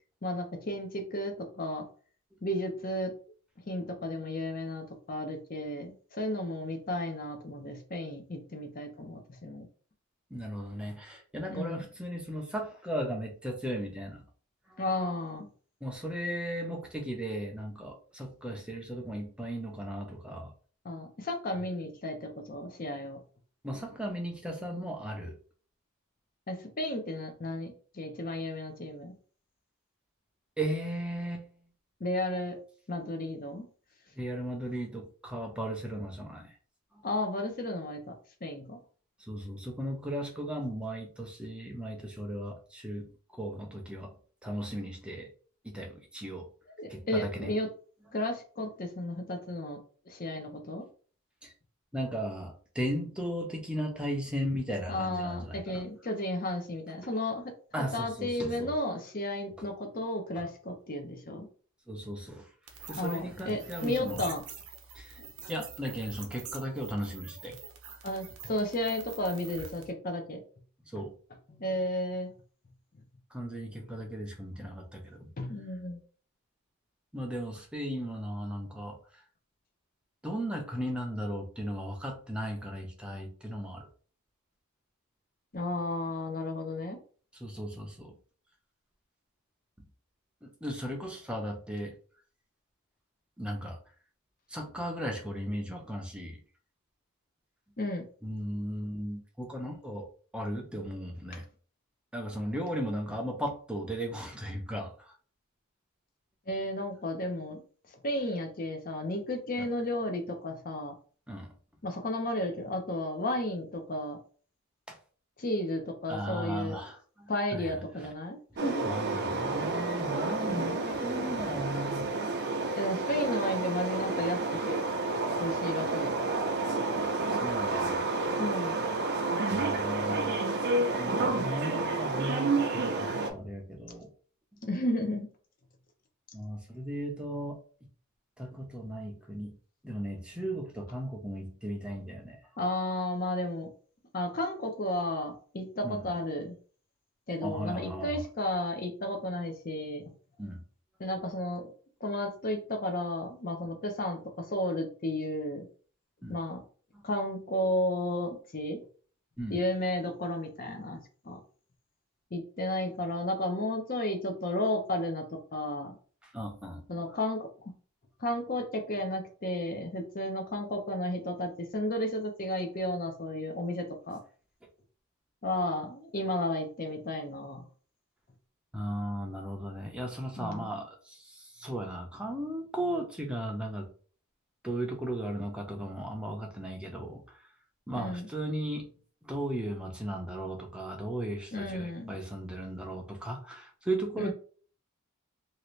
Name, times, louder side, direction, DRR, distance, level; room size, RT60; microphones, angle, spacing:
voice 1, 0.2-1.9 2.4-3.1 3.7-9.7 11.5-11.8 14.8-15.5 20.8-23.2 26.5-29.2 32.0-32.6 32.9-33.7 37.0-38.1 38.4-38.8 46.8-47.7 48.1-50.9 54.9-57.5 57.9-61.5 63.0-64.4 68.0-70.4 71.5-72.3 75.4-76.0 85.5-87.0 97.8-98.1 106.5-107.6 108.0-110.9 111.8-114.2 115.4-116.8 117.3-118.9 120.5-120.8 122.8-124.8 125.4-126.2 128.4-128.8 134.6-135.3 142.6-143.7 144.1-146.6 147.3-150.1 151.0-151.7 152.0-155.7 156.3-156.6 157.0-158.8 159.5-161.4 162.3-166.0 166.9-167.7 168.2-174.2 175.4-177.7 180.4-180.7 188.0-188.3 191.5-192.2 194.2-194.3, left 1 dB, 40° left, 4 dB, 0.7 m, -33 dB
voice 2, 10.3-14.2 14.7-14.8 15.8-20.5 23.6-25.4 30.6-31.5 34.1-36.5 39.2-43.1 43.3-45.3 45.6-46.5 46.9-47.6 51.4-51.5 51.9-55.8 57.7-58.7 61.9-62.5 62.8-64.3 64.9-65.2 65.5-67.6 70.9-71.1 73.3-75.3 77.1-79.2 80.2-83.9 87.4-88.1 90.4-92.0 93.4-93.8 94.5-96.4 98.2-100.1 100.3-101.5 102.1-105.2 109.6-109.7 111.3-111.5 114.9-115.0 116.1-118.1 118.8-122.1 127.4-128.1 129.5-130.4 130.7-134.1 136.3-137.6 138.4-139.5 139.8-142.4 145.8-146.0 147.4-148.2 150.4-150.6 156.2-156.4 159.4-159.6 166.2-166.8 178.7-183.9 184.6-187.4 187.9-188.9 189.2-194.3, equal, 5° right, 1 dB, 0.6 m, -36 dB
sound 1, 62.7-69.9, right 6 dB, 85° right, 0.7 m, -46 dB
sound 2, 118.6-133.3, right 3 dB, 50° right, 0.5 m, -30 dB
2.8 x 2.5 x 3.1 m, 0.42 s
head